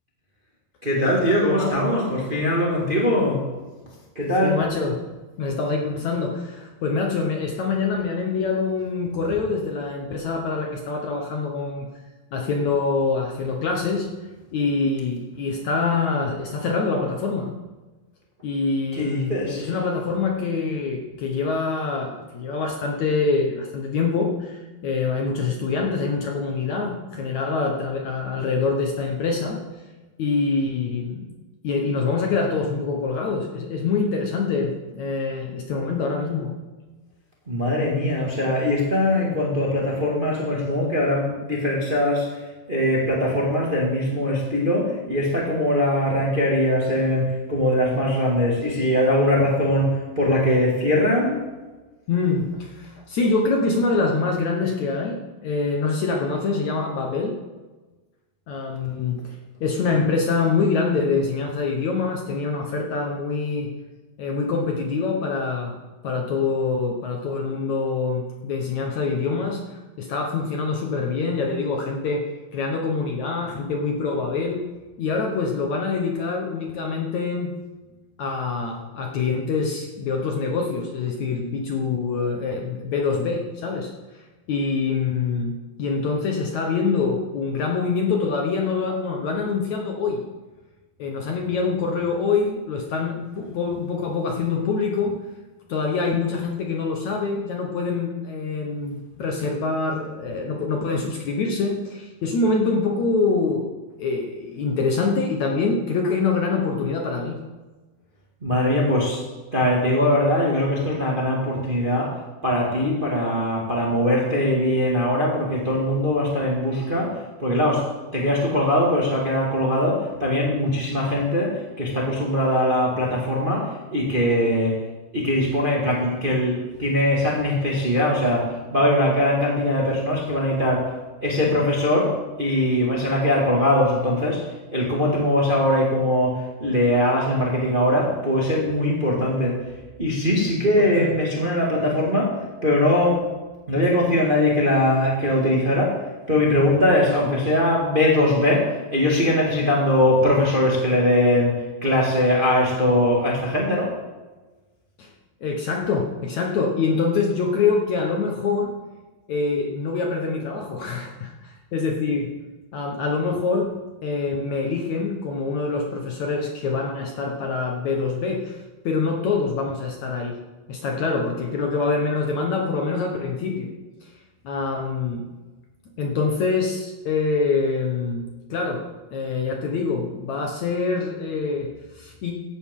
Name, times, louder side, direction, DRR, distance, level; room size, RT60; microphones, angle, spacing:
voice 1, 0.8-3.4 4.1-4.6 18.9-19.7 37.5-42.4 42.7-51.4 108.4-109.2 109.5-112.2 112.4-117.8 118.1-124.8 125.1-130.9 131.2-139.6 140.0-143.2 143.7-146.0 146.3-153.9, left 1 dB, 20° right, -3 dB, 1.4 m, -21 dB
voice 2, 4.4-5.0 5.4-11.9 12.3-14.1 14.5-17.5 18.4-29.6 30.2-31.3 31.6-36.5 52.1-57.4 58.5-63.7 64.2-65.8 66.0-69.6 70.0-74.6 75.0-77.5 78.2-90.3 91.0-95.2 95.7-103.7 104.0-107.4 140.8-141.2 146.8-147.0 155.0-155.1 155.4-158.7 159.3-162.3 162.7-163.7 164.0-170.4 170.7-173.7 174.4-175.3 176.0-178.8 179.1-182.4, left 4 dB, 60° left, 1 dB, 2.2 m, -25 dB
15.5 x 11.0 x 3.8 m, 1.2 s
omnidirectional pair, 4.3 m